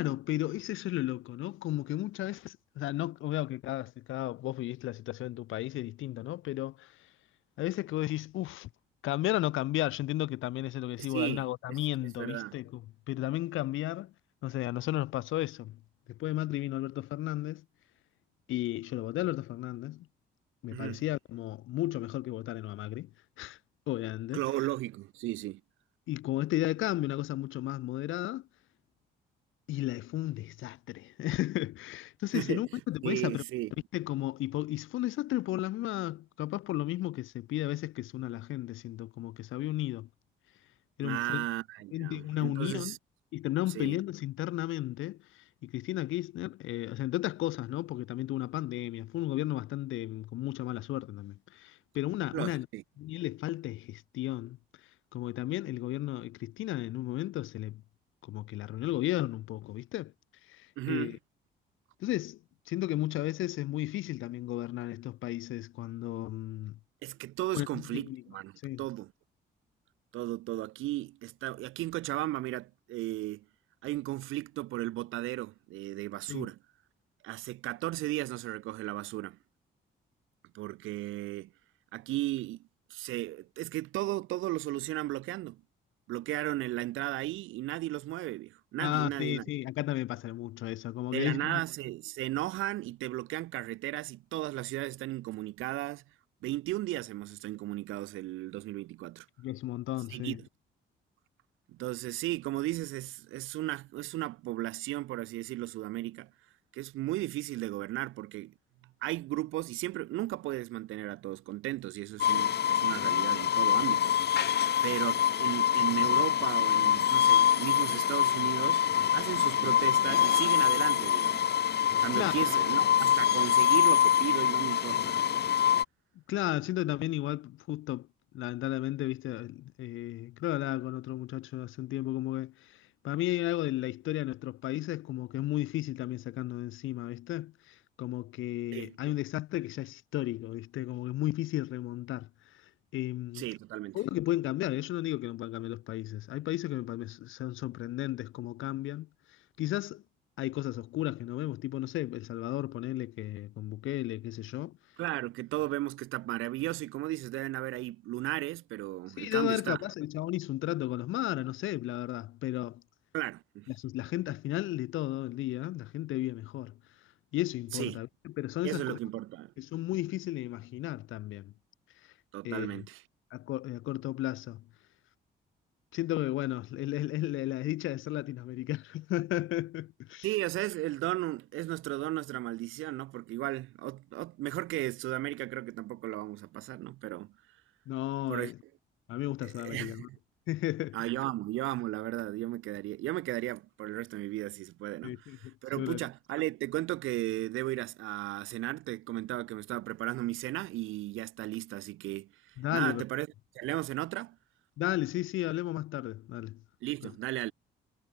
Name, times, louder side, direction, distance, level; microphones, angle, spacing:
voice 1, 0.0-7.0 7.6-8.7 9.0-12.8 13.1-14.1 14.4-15.8 16.1-17.6 18.5-20.1 20.6-23.1 23.4-23.6 23.9-24.4 26.1-28.5 29.7-33.4 33.9-40.1 41.0-41.5 41.9-43.0 43.3-52.7 53.0-54.6 55.1-57.8 58.2-60.1 60.5-61.2 62.0-62.4 62.7-66.8 67.5-68.2 68.6-68.8 76.3-76.5 88.8-91.6 99.4-100.4 122.1-122.3 126.3-128.1 128.3-142.3 142.9-143.4 143.9-149.1 149.6-150.0 150.4-154.8 159.2-162.8 163.7-166.7 167.3-169.0 169.6-171.5 172.4-172.8 173.3-174.6 175.9-180.3 187.9-188.6 189.1-190.1 190.5-191.0 195.0-196.0 202.6-203.0 204.8-206.6, left 15 dB, 85° left, 1.8 m, -34 dB
voice 2, 11.0-11.8 12.2-12.5 20.7-21.0 24.3-25.6 32.3-32.6 33.0-33.7 41.0-43.0 43.7-44.0 52.3-52.8 60.8-61.1 67.0-68.5 68.8-69.1 70.1-73.4 73.8-76.6 77.2-79.4 80.5-81.5 81.9-82.6 82.9-85.6 86.1-89.4 91.1-96.0 96.4-99.3 100.1-100.4 101.7-106.3 106.7-108.5 109.0-114.2 114.8-118.8 119.1-121.5 122.0-125.7 138.7-138.9 143.3-144.0 155.0-159.8 163.1-163.7 167.7-168.0 168.6-169.5 172.3-173.0 180.2-187.3 188.3-188.5 189.4-190.2 190.9-202.3 202.7-203.3 203.5-204.4 206.8-207.5, right 17 dB, 90° right, 1.0 m, -35 dB
sound 1, 112.2-125.8, left 9 dB, 55° left, 1.3 m, -25 dB
cardioid pair, 90°, 20 cm